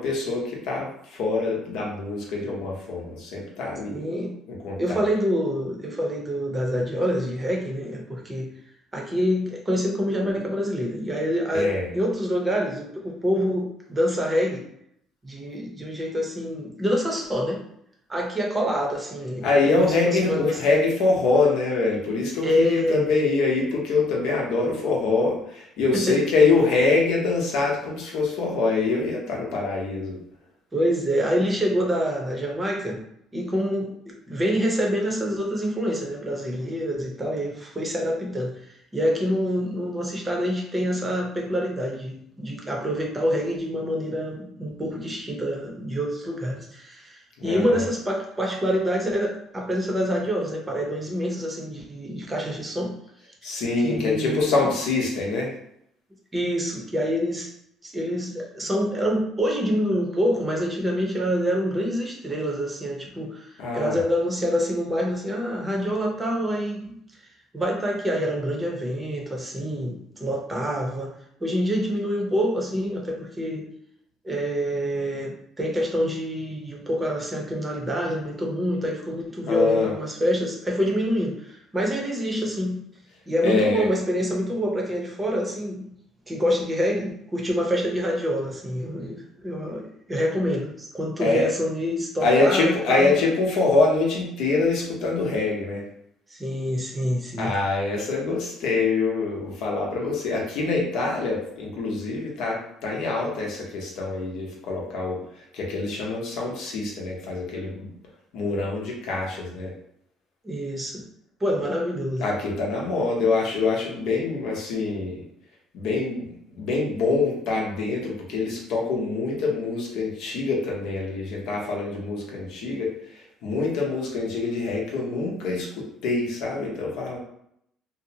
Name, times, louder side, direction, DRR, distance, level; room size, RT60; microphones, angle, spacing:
voice 1, 0.0-4.0 4.6-5.0 11.5-11.9 19.4-30.2 47.4-47.9 53.4-55.5 63.6-64.0 79.5-79.9 83.4-83.9 91.2-91.4 92.2-95.8 97.4-107.9 108.3-109.7 112.2-115.2 115.7-127.2, left 3 dB, 75° left, -2 dB, 0.8 m, -25 dB
voice 2, 3.9-4.3 4.8-8.5 8.9-14.6 15.2-17.6 18.1-19.5 19.8-20.6 22.4-23.1 25.9-26.2 30.7-33.0 33.3-52.9 53.8-54.6 56.3-57.5 57.8-66.9 67.2-71.1 71.4-73.7 74.2-82.8 83.3-85.9 86.3-89.8 90.1-93.1 96.3-97.5 110.4-111.0 111.4-112.2 113.0-113.1, equal, 15° right, -1 dB, 0.7 m, -26 dB
2.6 x 2.0 x 2.7 m, 0.74 s
cardioid pair, 105°, 0 cm